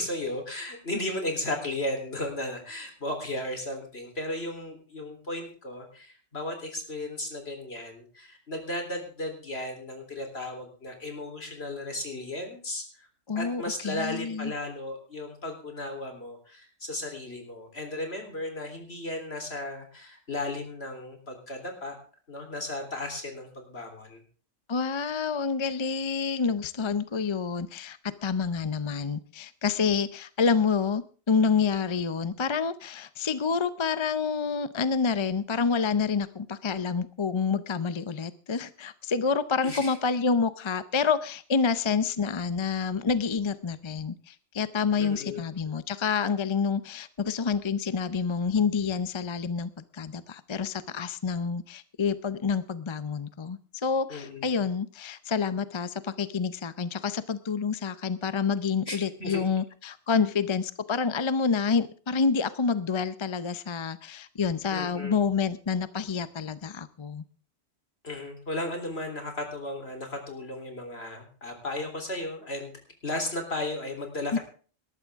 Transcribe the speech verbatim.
sa'yo, hindi mo exactly yan 'no, na bokya or something. Pero yung yung point ko, bawat experience na ganyan, nagdadagdag yan ng tinatawag na emotional resilience at Oh, mas lalalim pa okey. lalo yung pag-unawa mo sa sarili mo. And remember na hindi yan nasa lalim ng pagkadapa 'no, nasa taas yan ng pagbangon. Wow, ang galing! Nagustuhan ko 'yun at tama nga naman. Kasi alam mo nung nangyari 'yun parang siguro parang ano na rin, parang wala na rin akong pakialam kung magkamali ulit. Siguro parang kumapal yung mukha, pero in a sense na, ah, na nag-iingat na rin. Kaya tama yung Mm, sinabi mo, 'tsaka ang galing nung nagustuhan ko yung sinabi mong hindi 'yan sa lalim ng pagkadapa, pero sa taas ng, eh, pag ng pagbangon ko. So mm. ayun, salamat ha sa pakikinig sa'kin tsaka sa pagtulong sa'kin para ma-gain ulit yung confidence ko. Parang alam mo na, hin parang hindi ako mag-dwell talaga sa yun, sa Mm. moment na napahiya talaga ako. Mhm, walang anuman, nakakatuwang, ah, nakatulong yung mga, ah, payo ko sa'yo and last na payo ay magdala ka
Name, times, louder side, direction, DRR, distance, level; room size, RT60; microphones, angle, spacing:
voice 1, 0.0-13.1 13.4-22.0 22.3-24.2 39.6-40.0 45.0-45.7 54.1-54.7 58.9-59.4 64.7-65.2 68.0-72.7 73.0-74.4, left 1 dB, 65° left, 4 dB, 3.9 m, -35 dB
voice 2, 13.3-14.5 24.7-67.2 74.3-74.4, left 5 dB, 30° left, 14 dB, 0.6 m, -28 dB
19.5 x 13.0 x 3.6 m, 0.40 s
omnidirectional pair, 1.2 m